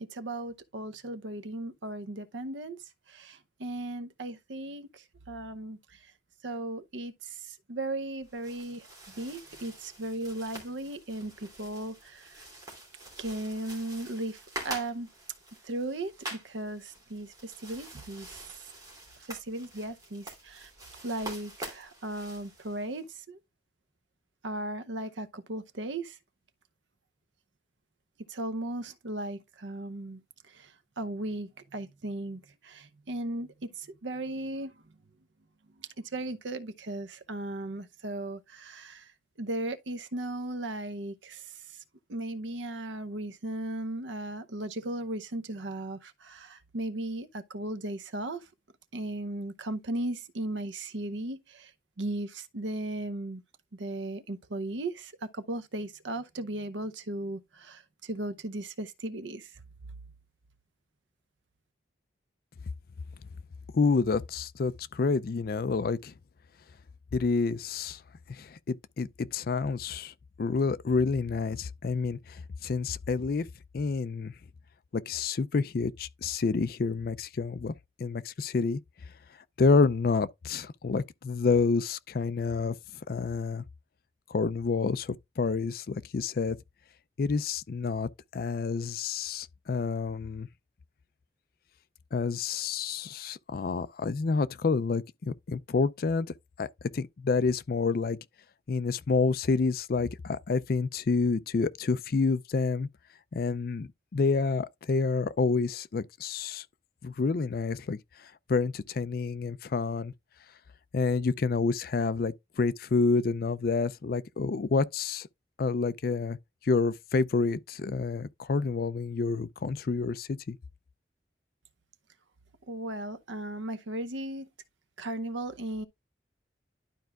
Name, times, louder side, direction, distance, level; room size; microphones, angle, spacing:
voice 1, 0.0-2.8 3.1-6.1 6.4-8.9 9.1-12.4 13.2-15.1 15.6-18.4 19.2-20.7 21.0-23.4 24.4-26.2 28.3-30.2 30.5-34.7 35.8-39.1 39.4-41.8 42.1-48.5 48.9-51.7 52.0-53.4 53.7-59.5 122.7-124.5 125.0-125.9, right 1 dB, 75° right, 0.7 m, -36 dB
sound 1, 8.2-23.0, right 1 dB, 20° right, 2.8 m, -46 dB
voice 2, 63.7-66.1 67.1-68.0 68.3-73.5 73.7-74.3 74.9-77.7 78.0-78.8 79.6-82.7 83.1-83.6 84.3-86.6 87.2-90.5 92.1-96.3 96.6-96.7 96.9-98.2 98.7-102.9 103.3-106.6 107.0-108.0 108.5-110.1 110.9-115.3 115.6-116.4 116.6-120.6, left 4 dB, 50° left, 0.4 m, -28 dB
12.0 x 4.5 x 2.3 m
head